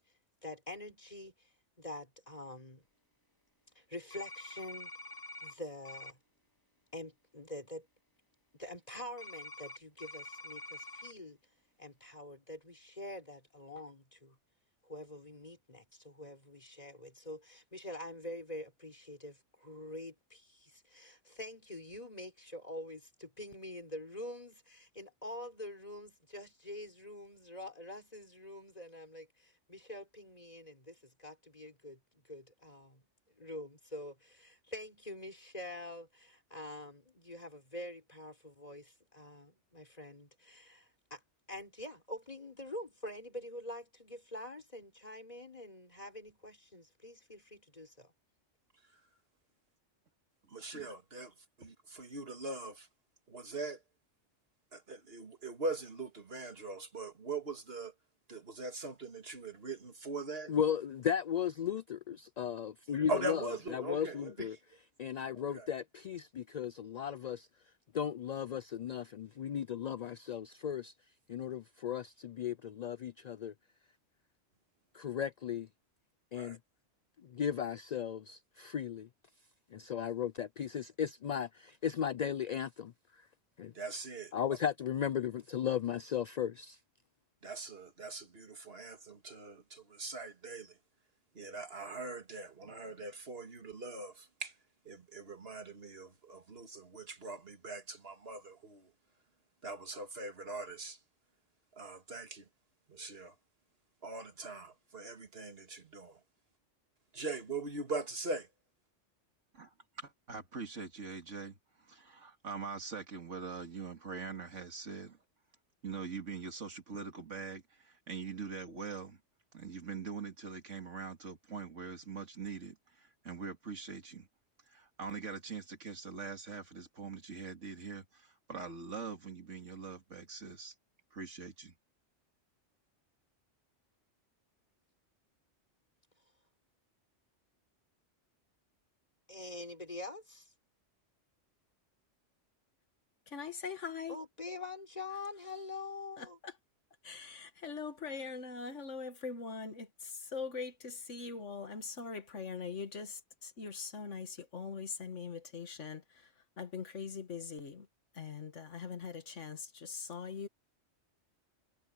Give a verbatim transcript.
that energy, that um, reflection, the, em- the, the, the empowerment that you give us, make us feel empowered, that we share that along to whoever we meet next or whoever we share with. So, Michelle, I'm very, very appreciative. Great piece. Thank you. You make sure always to ping me in the rooms, in all the rooms, Just Jay's rooms, Ra- Russ's rooms, and I'm like, Michelle, ping me in, and this has got to be a good, good um, room. So thank you, Michelle. Um, you have a very powerful voice, uh, my friend. Uh, and yeah, opening the room for anybody who'd like to give flowers and chime in and have any questions, please feel free to do so. Michelle, that For You to Love, was that, it, it wasn't Luther Vandross, but what was the, the, was that something that you had written for that? Well, that was Luther's, uh, For You oh, to that Love. Was that was okay, Luther. And I wrote okay. that piece because a lot of us don't love us enough, and we need to love ourselves first in order for us to be able to love each other correctly and right. give ourselves freely. And so I wrote that piece. It's, it's my it's my daily anthem. That's it. I always have to remember to, to love myself first. That's a that's a beautiful anthem to, to recite daily. Yeah, I, I heard that. When I heard that For You to Love, it, it reminded me of, of Luther, which brought me back to my mother, who that was her favorite artist. Uh, thank you, Michelle, all the time for everything that you're doing. Jay, what were you about to say? I appreciate you, A J. Um, I'll second what uh, you and Prayana has said. You know, you be in your social political bag, and you do that well. And you've been doing it till it came around to a point where it's much needed, and we appreciate you. I only got a chance to catch the last half of this poem that you had did here, but I love when you be in your love bag, sis. Appreciate you. Anybody else? Can I say hi? Oh, Bevanjan, hello. Hello, Prayerna. Hello, everyone. It's so great to see you all. I'm sorry, Prayerna. You just, you're so nice. You always send me invitation. I've been crazy busy, and uh, I haven't had a chance. Just saw you.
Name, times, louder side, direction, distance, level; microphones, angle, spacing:
voice 1, 0.4-1.5 1.8-2.8 3.8-4.9 5.4-6.2 6.9-7.9 8.6-11.4 11.8-14.4 14.8-41.2 41.5-48.1 139.3-140.5 144.1-146.4, left 1 dB, 35° left, 4.2 m, -46 dB
sound 1, 4.1-5.5 5.8-6.1 9.2-11.1, left 2 dB, 20° left, 2.0 m, -46 dB
voice 2, 50.5-52.9 53.3-53.8 54.7-57.9 58.3-60.5 63.1-64.5 65.4-65.7 76.3-76.6 83.7-84.3 87.4-90.8 91.3-94.6 94.8-98.9 99.6-101.0 101.7-102.5 102.9-103.4 104.0-106.2 107.1-108.5, right 2 dB, 55° right, 2.2 m, -41 dB
voice 3, 60.5-64.6 65.0-67.5 67.9-70.9 71.3-73.5 74.9-75.7 76.3-76.6 77.2-79.1 79.7-83.3 83.6-83.7 84.3-86.8, left 8 dB, 60° left, 0.4 m, -36 dB
voice 4, 110.0-115.2 115.8-119.2 119.5-124.3 124.7-130.7 131.1-131.7, right 5 dB, 90° right, 2.8 m, -43 dB
voice 5, 143.3-144.2 146.2-146.5 147.0-157.9 158.1-160.5, left 5 dB, 85° left, 1.9 m, -42 dB
omnidirectional pair, 1.2 m